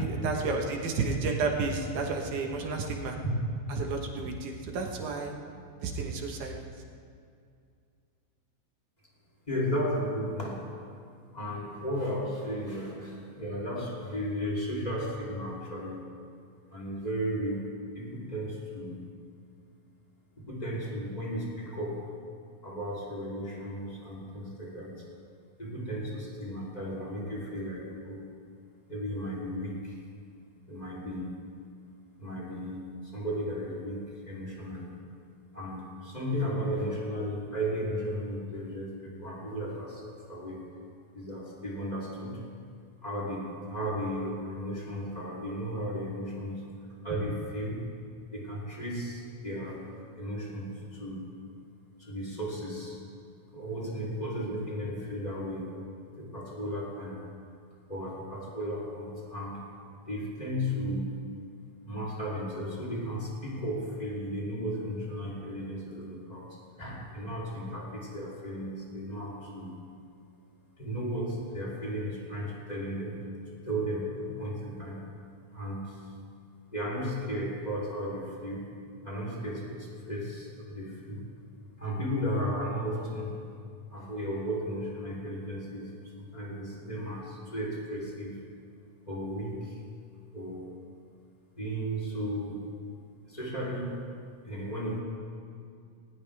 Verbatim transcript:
That's where I was saying this thing is gender-based. That's why I say emotional stigma has a lot to do with it. So that's why this thing is so silent. Yes, that's a good one. And what I would say is that yeah, that's the, the social stigma actually, and it's very real. People tend to people tend to when you speak up about your emotions and things like that, people tend to stigmatize and make you feel like oh, maybe you might be weak, you might be you might be somebody that is weak emotionally. And something about emotionally, highly emotionally intelligent people and people that are self-aware is that they've understood how they how the emotions are, they know how the emotions how they feel, they can trace their emotions to to the sources or what is, what is making them feel that way at a particular time or at a particular point, and they tend to master themselves so they can speak up freely. They know what emotional intelligence is all about. They know how to interpret their feelings. They know how to they know what their feeling is trying to tell them to tell them at a point in time. And they are not scared about how they feel. They are not scared to express how they feel. And people that are not often aware of what emotional intelligence is, sometimes they see them as too expressive or weak or being so, especially uh, when it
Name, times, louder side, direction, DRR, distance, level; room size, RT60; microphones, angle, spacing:
voice 1, 0.0-3.2 3.7-5.3 5.8-6.7, right 4 dB, 65° right, 2 dB, 2.5 m, -31 dB
voice 2, 9.5-10.6 11.3-16.0 16.7-17.7 17.9-19.0 20.4-22.0 22.6-25.0 25.6-28.2 28.9-29.9 30.7-31.4 32.2-34.9 35.5-40.0 40.3-40.6 41.1-42.4 43.0-46.6 47.0-47.9 48.3-49.8 50.2-51.2 52.0-53.0 53.5-55.7 56.2-57.2 57.9-59.6 60.0-61.1 61.8-69.8 70.8-73.2 73.6-75.0 75.5-76.1 76.7-78.7 79.0-81.2 81.8-83.3 83.9-85.9 86.2-88.4 89.1-89.8 90.3-90.7 91.5-92.7 93.3-93.9 94.4-95.0, equal, 10° left, -4 dB, 2.8 m, -35 dB
19.0 x 19.0 x 3.4 m, 2.3 s
omnidirectional pair, 4.2 m